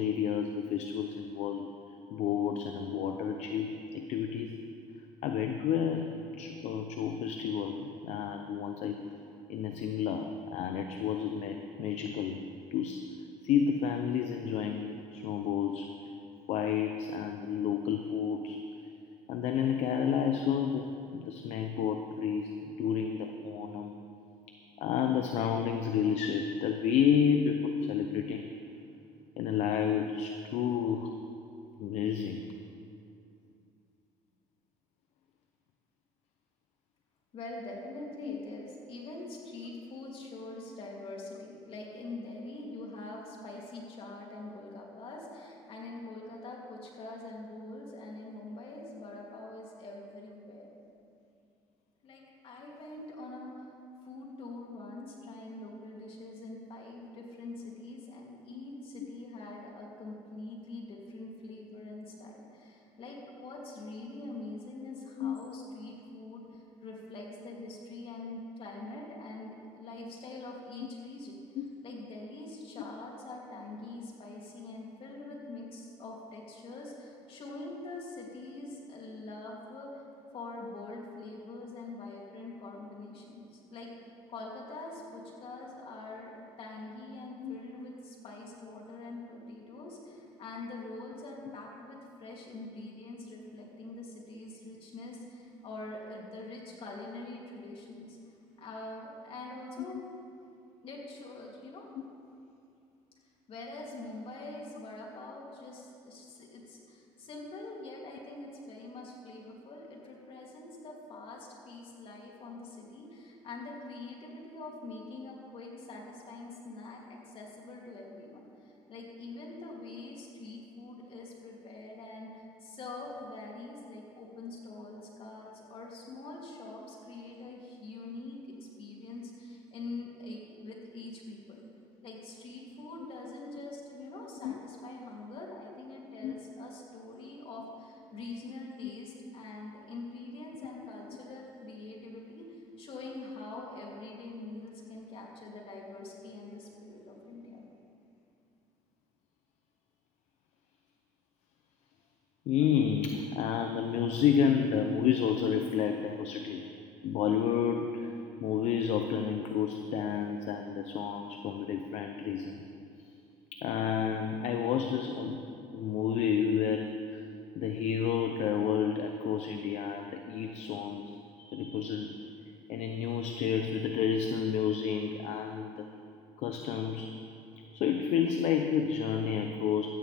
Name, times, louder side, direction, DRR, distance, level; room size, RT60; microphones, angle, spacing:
voice 1, 0.0-1.7 2.1-4.6 5.2-9.1 9.5-12.4 12.7-13.0 13.4-15.9 16.5-18.6 19.3-24.0 24.8-28.5 29.4-31.1 31.8-32.5 38.3-38.4 65.2-65.4 71.5-71.7 87.4-87.6 134.4-134.6 136.2-136.3 138.8-138.9 140.6-140.7 152.5-156.7 157.0-158.1 158.4-162.7 163.5-165.4 165.7-167.2 167.5-172.3 172.7-175.9 176.4-177.1 177.6-180.0, left 8 dB, 70° left, 6 dB, 0.8 m, -30 dB
voice 2, 37.3-50.7 52.0-53.7 54.0-71.4 71.8-80.0 80.3-98.2 98.6-100.0 100.8-101.9 103.5-131.7 132.0-147.6, left 2 dB, 55° left, -2 dB, 3.2 m, -44 dB
16.5 x 13.5 x 3.6 m, 2.5 s
supercardioid pair, 85°, 12 cm